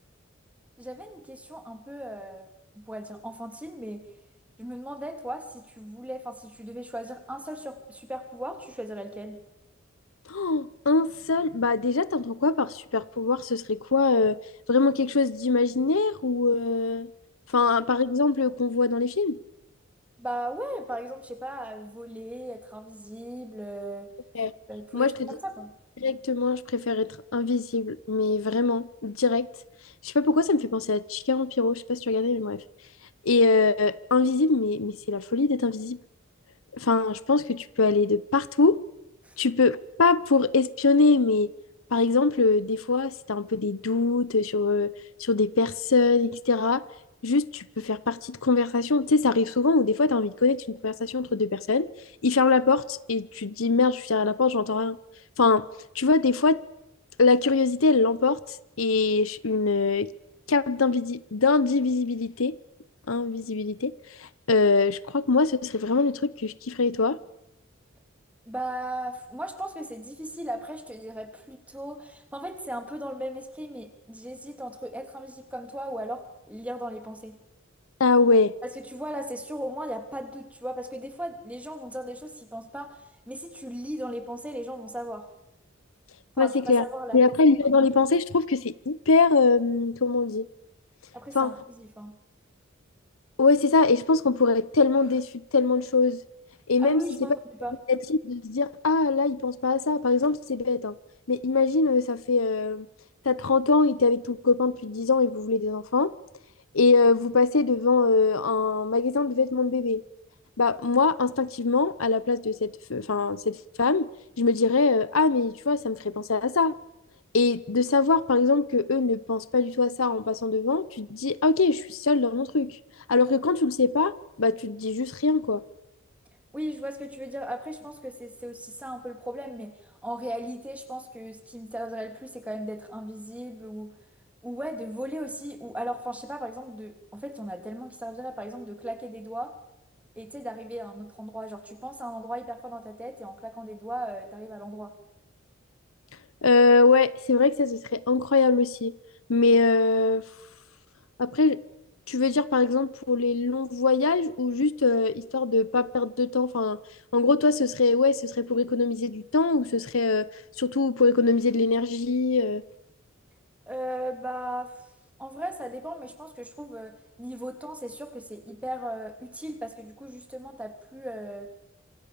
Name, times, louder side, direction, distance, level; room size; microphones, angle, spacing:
voice 1, 0.8-2.5 2.7-4.1 4.6-9.4 20.2-24.1 24.7-25.7 39.2-39.4 68.5-77.4 78.6-85.3 86.4-87.3 91.1-92.2 96.8-97.7 126.5-133.9 134.4-139.6 140.1-144.9 163.7-164.9 165.2-171.5, equal, 5° right, 3.2 m, -37 dB
voice 2, 10.3-14.4 14.7-17.1 17.5-19.4 24.3-24.5 24.9-25.3 26.0-29.5 30.0-32.6 33.2-36.0 36.7-38.8 39.4-41.5 41.9-44.9 45.2-46.8 47.2-51.9 52.2-55.0 55.4-55.6 55.9-56.6 57.2-58.4 58.8-60.1 60.5-62.6 63.1-63.9 64.2-67.2 78.0-78.5 86.4-86.8 87.1-90.4 91.3-91.5 93.4-96.2 96.7-97.0 97.9-100.9 101.3-102.9 103.2-106.1 106.7-110.0 110.6-114.1 114.4-116.7 117.3-122.8 123.1-125.6 146.4-148.9 149.3-150.2 151.2-151.6 152.1-156.8 157.1-160.3 160.6-162.6, left 4 dB, 85° left, 0.9 m, -23 dB
26.5 x 26.0 x 7.0 m
head